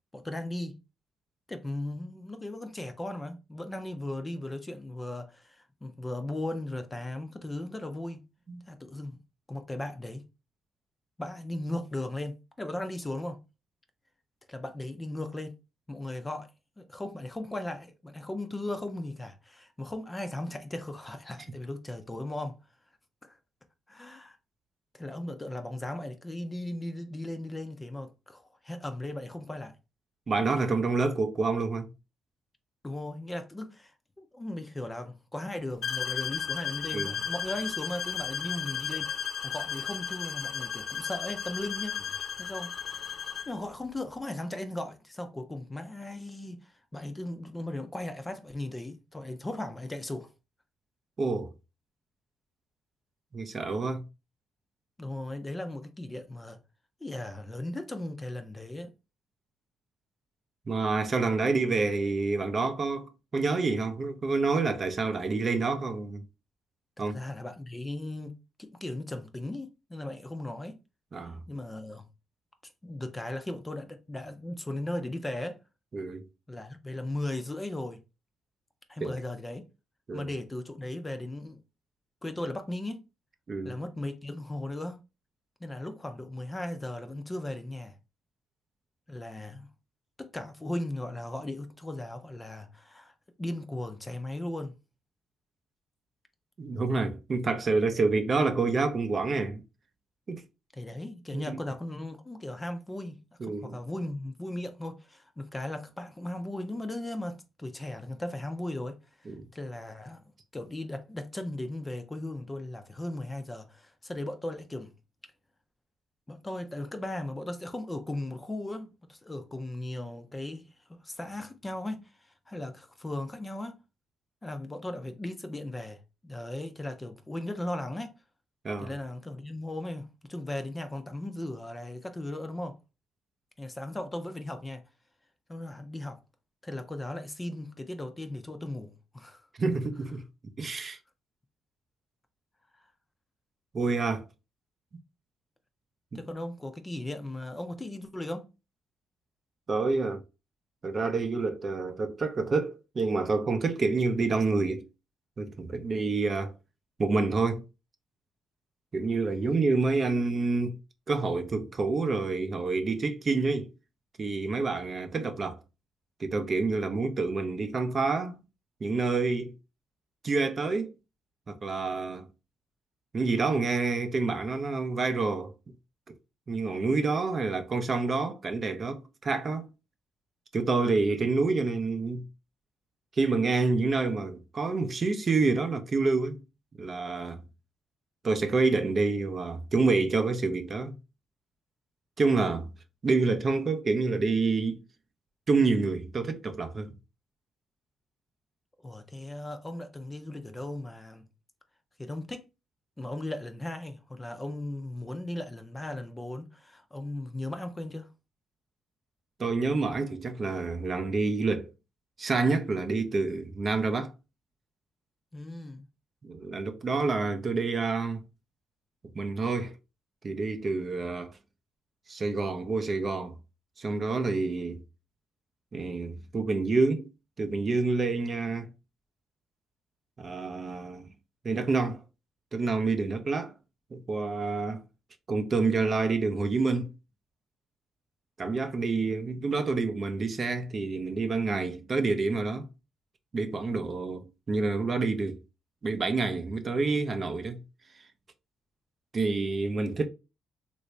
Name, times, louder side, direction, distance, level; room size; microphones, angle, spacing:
voice 1, 0.1-0.8 1.5-8.2 8.7-9.2 9.5-10.3 11.2-13.4 14.5-15.6 15.9-16.5 16.8-22.6 23.2-23.4 23.9-24.4 24.9-29.7 32.8-42.7 43.5-50.3 55.0-56.6 57.0-58.9 67.0-70.8 71.5-72.1 72.8-75.6 76.5-78.0 78.9-79.7 80.1-81.6 82.2-83.0 83.6-85.0 85.6-87.9 89.1-89.7 90.2-94.7 100.7-110.2 110.5-114.9 116.3-122.1 122.5-123.8 124.4-128.1 128.8-132.8 133.6-134.8 135.5-136.2 136.6-139.5 146.1-148.5 159.3-159.7 198.8-201.2 202.0-202.4 203.0-208.1 215.3-215.9, left 1 dB, 15° left, 0.6 m, -37 dB
voice 2, 30.3-31.9 36.9-37.2 51.2-51.5 53.3-54.0 60.7-66.2 67.0-67.2 71.1-71.4 75.9-76.3 79.0-79.1 80.1-80.3 83.5-83.8 96.6-99.6 100.3-100.4 101.3-101.6 103.4-103.8 109.3-109.4 128.6-128.9 139.6-140.2 140.6-141.0 143.7-144.2 149.7-150.2 150.8-154.9 155.4-156.5 157.0-157.6 158.9-160.8 161.1-163.7 164.2-165.6 166.2-168.4 168.8-169.5 170.2-170.9 171.5-172.3 173.1-175.5 176.5-179.7 180.5-182.3 183.2-186.4 186.8-187.4 188.2-191.0 192.2-192.7 193.0-194.8 195.5-197.0 209.4-211.7 212.2-214.1 216.2-218.2 219.2-219.7 220.2-221.4 222.1-223.3 223.8-224.8 225.7-227.1 227.4-228.7 230.2-231.1 231.4-232.0 232.5-233.5 233.9-234.8 235.3-236.9 238.4-242.7 243.3-245.4 245.8-247.6 249.1-250.1, right 3 dB, 40° right, 0.6 m, -28 dB
sound 1, 35.8-43.6, left 7 dB, 55° left, 0.9 m, -34 dB
3.2 x 2.6 x 3.1 m
cardioid pair, 90°, 0 cm